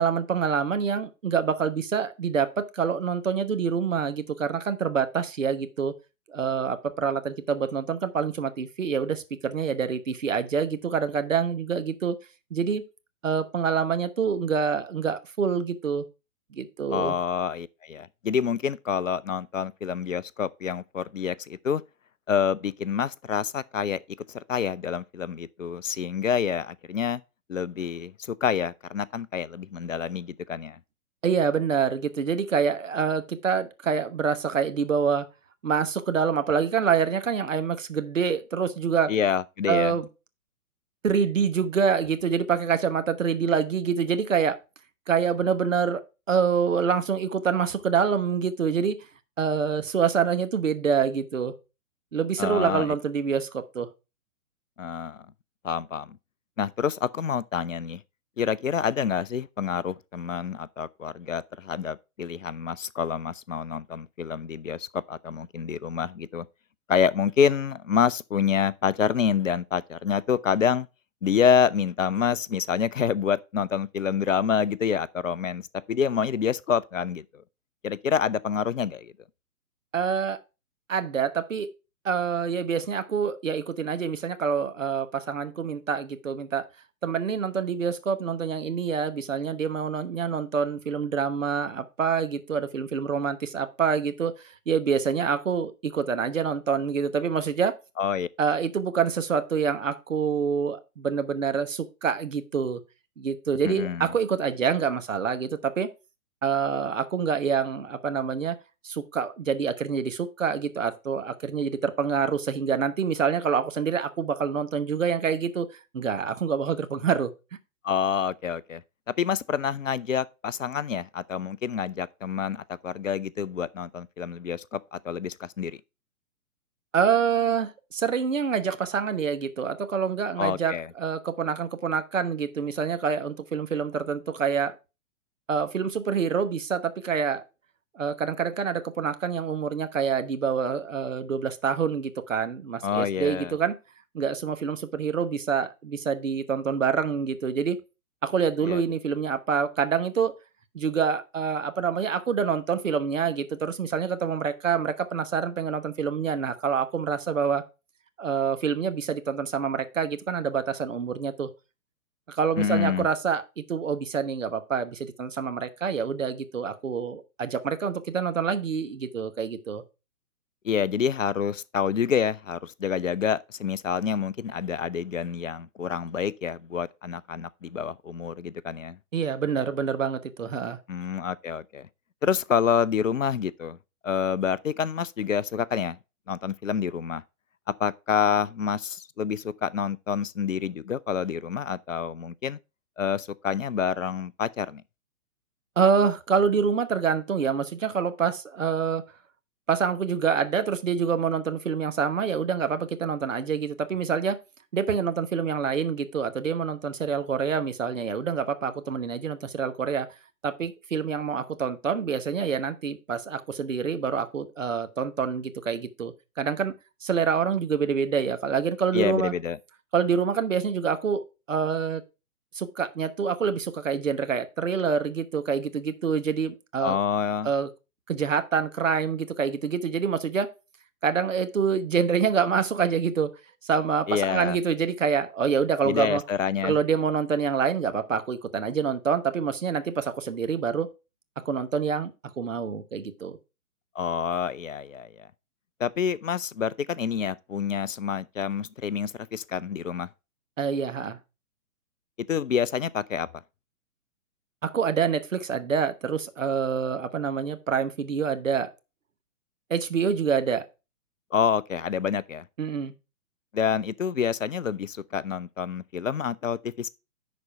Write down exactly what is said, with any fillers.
Pengalaman-pengalaman yang nggak bakal bisa didapat kalau nontonnya tuh di rumah gitu, karena kan terbatas ya gitu, eee, apa, peralatan kita buat nonton kan paling cuma T V, ya udah speaker-nya ya dari T V aja gitu kadang-kadang juga gitu. Jadi, eee, pengalamannya tuh nggak nggak full gitu, gitu. Oh, iya iya. Jadi mungkin kalau nonton film bioskop yang four D X itu, eee, bikin Mas terasa kayak ikut serta ya dalam film itu, sehingga ya akhirnya lebih suka ya, karena kan kayak lebih mendalami gitu kan ya? Iya benar gitu. Jadi kayak, eee, kita kayak berasa kayak dibawa masuk ke dalam, apalagi kan layarnya kan yang IMAX gede, terus juga, Iya, gede ya? eee, three D juga gitu, jadi pakai kacamata three D lagi gitu. Jadi kayak kayak bener-bener, eee, langsung ikutan masuk ke dalam gitu. Jadi, eee, suasananya tuh beda gitu. Lebih seru lah kalau Oh, nonton di bioskop tuh. Eee, paham paham. Nah, terus aku mau tanya nih, kira-kira ada nggak sih pengaruh teman atau keluarga terhadap pilihan Mas kalau Mas mau nonton film di bioskop atau mungkin di rumah gitu? Kayak mungkin Mas punya pacar nih dan pacarnya tuh kadang dia minta Mas misalnya kayak buat nonton film drama gitu ya atau romance, tapi dia maunya di bioskop kan gitu. Kira-kira ada pengaruhnya nggak gitu? Eee, ada tapi, eee, ya biasanya aku ya ikutin aja misalnya kalau, eee, pasanganku minta gitu, minta, "Temenin nonton di bioskop, nonton yang ini ya." Misalnya dia mau nya nonton film drama apa gitu, ada film-film romantis apa gitu, ya biasanya aku ikutan aja nonton gitu. Tapi maksudnya, Oh, iya. eee, itu bukan sesuatu yang aku bener-bener suka gitu, gitu. Jadi Mhm. aku ikut aja nggak masalah gitu, tapi, eee, aku nggak yang apa namanya, suka jadi akhirnya jadi suka gitu atau akhirnya jadi terpengaruh sehingga nanti misalnya kalau aku sendiri aku bakal nonton juga yang kayak gitu, enggak, aku nggak bakal terpengaruh. Oh, oke oke. Tapi Mas pernah ngajak pasangannya atau mungkin ngajak teman atau keluarga gitu buat nonton film di bioskop atau lebih suka sendiri? Eee, seringnya ngajak pasangan ya gitu atau kalau enggak ngajak, Oke. eee, keponakan-keponakan gitu misalnya kayak untuk film-film tertentu kayak, eee, film superhero bisa tapi kayak, eee, kadang-kadang kan ada keponakan yang umurnya kayak di bawah, eee, dua belas tahun gitu kan, masih Oh, S D gitu iya. kan, nggak semua film superhero bisa bisa ditonton bareng gitu. Jadi, aku lihat dulu Iya. ini filmnya apa, kadang itu juga, eee, apa namanya, aku udah nonton filmnya gitu, terus misalnya ketemu mereka, mereka penasaran pengen nonton filmnya. Nah, kalau aku merasa bahwa, eee, filmnya bisa ditonton sama mereka gitu kan ada batasan umurnya tuh. Kalau misalnya aku Mhm. rasa itu, oh bisa nih, nggak apa-apa, bisa ditonton sama mereka, ya udah gitu, aku ajak mereka untuk kita nonton lagi gitu, kayak gitu. Iya, jadi harus tahu juga ya, harus jaga-jaga semisalnya mungkin ada adegan yang kurang baik ya buat anak-anak di bawah umur gitu kan ya? Iya, bener bener banget itu, heeh. Hmm, oke oke. Terus kalau di rumah gitu, eee, berarti kan Mas juga suka kan ya nonton film di rumah. Apakah Mas lebih suka nonton sendiri juga kalau di rumah atau mungkin, eee, sukanya bareng pacar nih? Eh, kalau di rumah tergantung ya, maksudnya kalau pas, eee, pasanganku juga ada, terus dia juga mau nonton film yang sama, ya udah nggak apa-apa kita nonton aja gitu. Tapi misalnya dia pengen nonton film yang lain gitu, atau dia mau nonton serial Korea misalnya, ya udah nggak apa-apa aku temenin aja nonton serial Korea. Tapi film yang mau aku tonton biasanya ya nanti pas aku sendiri baru aku, eee, tonton gitu, kayak gitu. Kadang kan selera orang juga beda-beda ya, Kak, lagian kalau di Iya, rumah beda-beda. kalau di rumah kan biasanya juga aku, eee, sukanya tuh aku lebih suka kayak genre kayak thriller gitu, kayak gitu-gitu. Jadi, eee Oh, eee, kejahatan, crime gitu, kayak gitu-gitu. Jadi maksudnya kadang itu genrenya nggak masuk aja gitu sama pasangan iya, gitu. Jadi kayak, oh ya udah kalau beda nggak ya mau seleranya. kalau dia mau nonton yang lain nggak apa-apa, aku ikutan aja nonton, tapi maksudnya nanti pas aku sendiri baru aku nonton yang aku mau, kayak gitu. Oh, iya iya iya. Tapi Mas berarti kan ini ya, punya semacam streaming service kan di rumah? Eee, iya, heeh. Itu biasanya pakai apa? Aku ada Netflix ada, terus, eee, apa namanya, Prime Video ada, H B O juga ada, Oh, oke, ada banyak ya? mhm. Dan itu biasanya lebih suka nonton film atau T V s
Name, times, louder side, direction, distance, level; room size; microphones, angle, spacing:
voice 1, 0.0-5.9 6.3-12.2 12.5-12.8 13.2-16.0 16.5-17.1 31.2-35.3 35.6-39.1 39.7-40.1 41.0-44.6 45.1-46.0 46.3-49.0 49.4-51.5 52.1-53.9 79.9-80.4 80.9-81.7 82.0-86.7 87.0-94.4 94.7-97.8 98.4-102.8 103.2-105.9 106.4-108.6 108.8-115.7 115.9-117.3 126.9-134.8 135.5-137.4 137.9-143.8 144.1-147.8 148.2-150.3 150.7-157.7 158.2-161.5 162.3-163.4 163.7-169.8 179.1-180.8 195.8-199.0 199.7-204.4 204.7-210.1 210.4-216.7 217.0-219.3 219.9-222.0 222.5-227.0 227.4-227.7 228.1-230.5 231.0-233.3 233.6-236.2 236.6-240.9 241.4-242.1 242.4-243.4 250.6-251.2 254.6-258.7 259.7-260.6 262.6-262.9, right 6 dB, 60° right, 1.1 m, -26 dB
voice 2, 16.9-21.8 22.3-24.0 24.3-27.2 27.5-30.8 39.1-40.0 52.4-53.0 54.8-55.2 55.6-56.2 56.6-58.0 58.4-66.5 66.9-70.9 71.2-77.4 77.8-79.1 98.0-98.3 103.6-104.1 117.8-118.8 119.2-125.8 130.4-130.9 142.8-143.6 148.6-148.8 162.6-163.1 170.6-179.0 180.9-181.9 182.2-183.8 184.0-186.0 186.3-187.2 187.8-192.6 193.0-194.8 218.9-219.6 226.8-227.5 234.1-234.6 235.8-236.8 244.0-245.3 245.8-250.1 252.2-253.4 261.3-262.5 263.5-266.9, left 7 dB, 65° left, 0.5 m, -27 dB
10.5 x 4.1 x 4.9 m
figure-of-eight pair, 130°, 43 cm